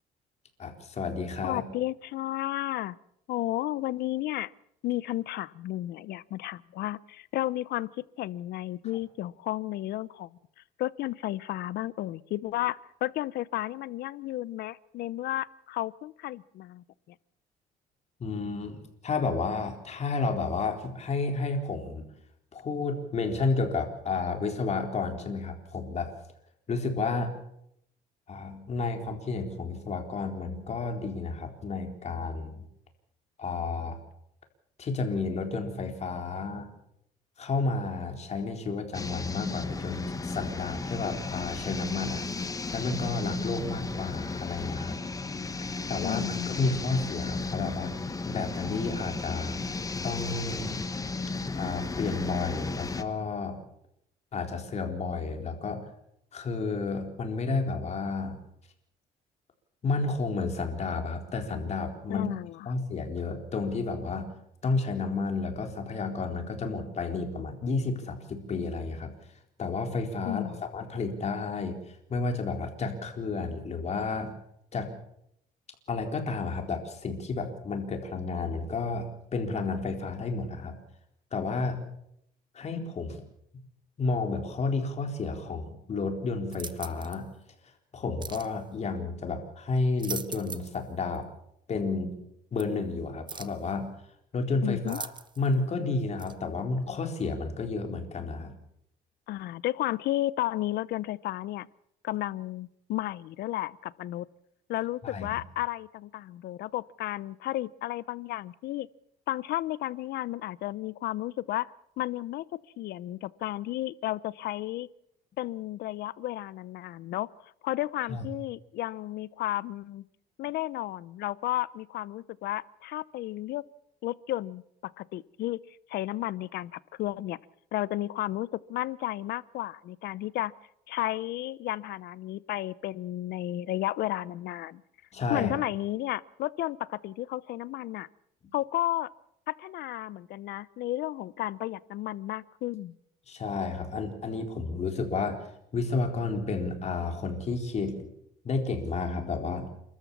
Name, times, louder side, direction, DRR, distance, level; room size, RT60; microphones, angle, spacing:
voice 1, 0.6-1.6 18.2-22.1 22.5-26.1 26.7-27.3 28.3-32.6 33.4-34.0 34.8-36.7 37.4-45.0 45.9-47.9 48.3-49.6 50.0-50.8 51.5-53.6 54.3-55.9 56.3-58.4 59.8-62.3 62.7-64.3 64.6-69.2 69.6-74.3 74.7-75.0 75.9-80.8 81.3-81.8 82.5-83.2 84.0-87.3 87.9-91.3 91.7-92.2 92.5-93.9 94.3-95.1 95.4-98.6 105.0-105.3 118.1-118.3 135.1-135.5 143.3-145.5 145.7-148.1 148.4-149.7, left 4 dB, 40° left, 4 dB, 4.2 m, -31 dB
voice 2, 1.4-3.0 3.3-4.5 4.8-10.3 10.8-16.8 46.0-46.6 62.1-62.7 70.2-70.6 94.6-95.0 99.3-101.7 102.0-104.3 104.7-108.9 109.3-111.7 112.0-114.9 115.4-120.0 120.4-123.6 124.0-125.6 125.9-127.4 127.7-130.5 130.9-134.8 135.3-138.1 138.5-139.1 139.5-142.9, left 15 dB, 70° left, 20 dB, 0.7 m, -33 dB
sound 1, 38.9-53.0, left 3 dB, 20° left, 1.4 m, -34 dB
sound 2, 86.5-87.2 88.2-88.5 89.8-90.8 91.1-91.2 92.6-92.7 93.3-93.6 94.9-95.5 96.2-96.3, right 5 dB, 25° right, 1.0 m, -40 dB
29.5 x 13.5 x 7.2 m, 0.76 s
cardioid pair, 110°, 17 cm